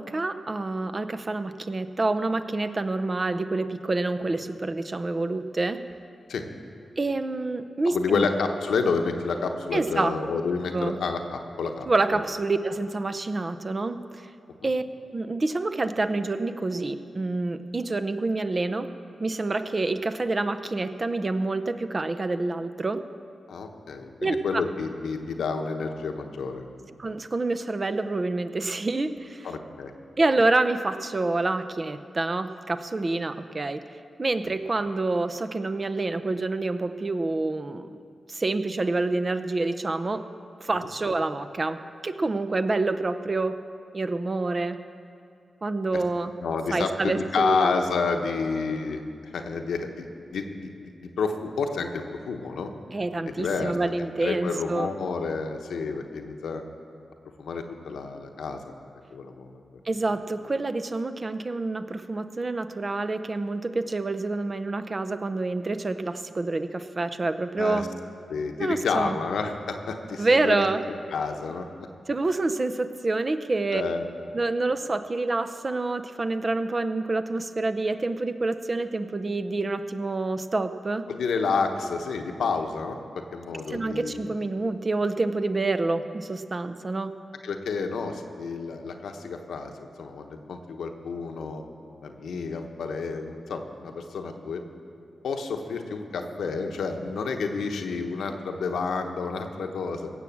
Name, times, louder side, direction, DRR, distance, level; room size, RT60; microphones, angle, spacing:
voice 1, 0.0-5.8 7.0-8.3 9.7-10.2 10.7-11.0 11.8-14.3 14.6-14.8 15.1-18.9 19.2-23.0 24.2-24.6 27.0-29.5 30.2-33.8 34.2-37.9 38.3-40.2 40.6-43.6 43.9-44.8 45.6-46.3 46.7-47.7 52.9-54.9 59.8-67.9 68.6-69.2 70.2-70.8 72.1-73.8 74.3-81.0 83.7-87.2, right 2 dB, 40° right, 10 dB, 0.7 m, -27 dB
voice 2, 7.8-12.2 14.6-14.7 23.5-26.7 29.4-29.9 46.4-50.1 50.3-52.7 53.3-56.6 57.4-58.7 59.1-59.6 67.6-67.8 68.3-70.6 71.1-71.6 73.7-74.1 81.1-84.3 87.4-91.6 92.0-94.6 95.2-100.1, left 4 dB, 90° left, 4 dB, 1.0 m, -30 dB
17.5 x 7.2 x 7.3 m, 2.4 s
cardioid pair, 55°, 0 cm